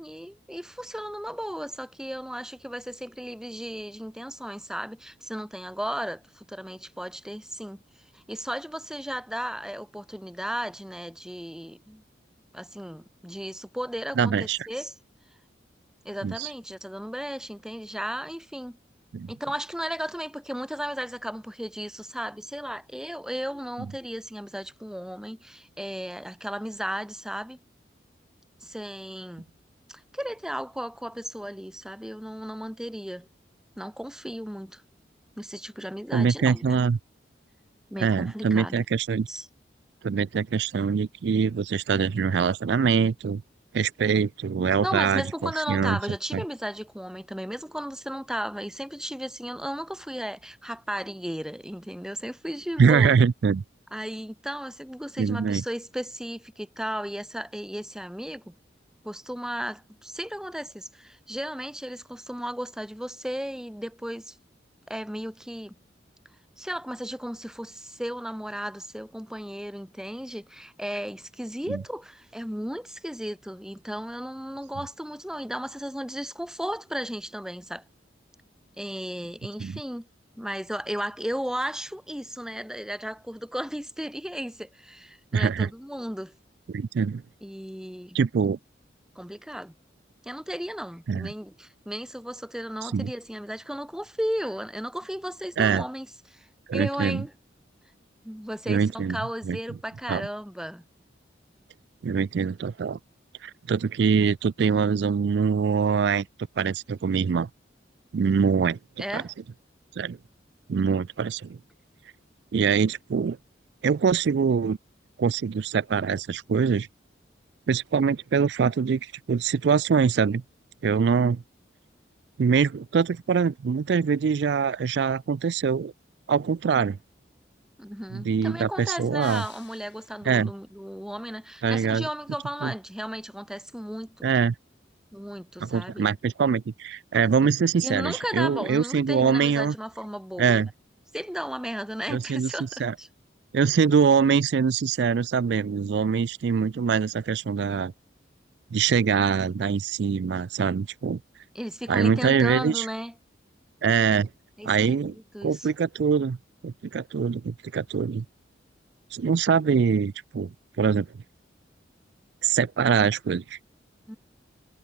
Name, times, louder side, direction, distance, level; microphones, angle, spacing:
voice 1, 0.0-7.8 8.1-12.0 12.5-14.9 16.0-18.8 19.3-27.6 28.6-29.5 29.9-33.3 33.8-34.8 35.4-36.8 37.9-38.8 39.3-39.5 44.8-53.2 53.9-58.5 59.0-64.4 64.9-65.7 66.6-77.8 78.8-80.1 80.4-86.3 87.4-88.2 89.1-89.7 90.2-97.3 98.2-100.8 109.0-109.3 127.8-134.2 135.1-136.1 137.8-140.6 141.1-143.1 151.5-153.1 154.6-155.7 164.1-164.2, equal, 5° right, 1.2 m, -35 dB
voice 2, 14.2-14.6 16.2-16.5 19.1-19.3 36.1-37.0 38.0-39.3 40.0-43.4 43.7-46.0 46.3-46.4 52.8-53.6 55.2-55.6 71.7-71.8 79.6-79.8 85.3-85.7 86.7-87.2 88.1-88.6 91.1-91.3 92.8-93.1 95.6-95.8 96.7-97.2 98.7-99.2 99.4-99.6 100.1-100.2 102.0-103.0 103.4-106.3 106.6-107.5 108.1-108.8 109.1-109.2 110.0-110.2 110.7-111.6 112.5-113.4 113.8-114.8 115.2-116.9 117.7-120.4 120.8-121.4 122.4-125.9 126.3-127.0 128.1-129.4 130.3-130.5 131.6-132.1 132.6-132.7 134.2-134.5 135.6-139.7 140.4-140.7 142.1-142.9 143.5-147.9 148.7-151.2 151.9-152.9 153.8-154.3 154.6-155.1 155.4-156.4 156.6-158.3 159.1-160.5 160.8-161.1 162.4-163.6, right 6 dB, 65° right, 0.4 m, -23 dB
sound 1, 129.2-130.5, left 11 dB, 75° left, 4.0 m, -51 dB
head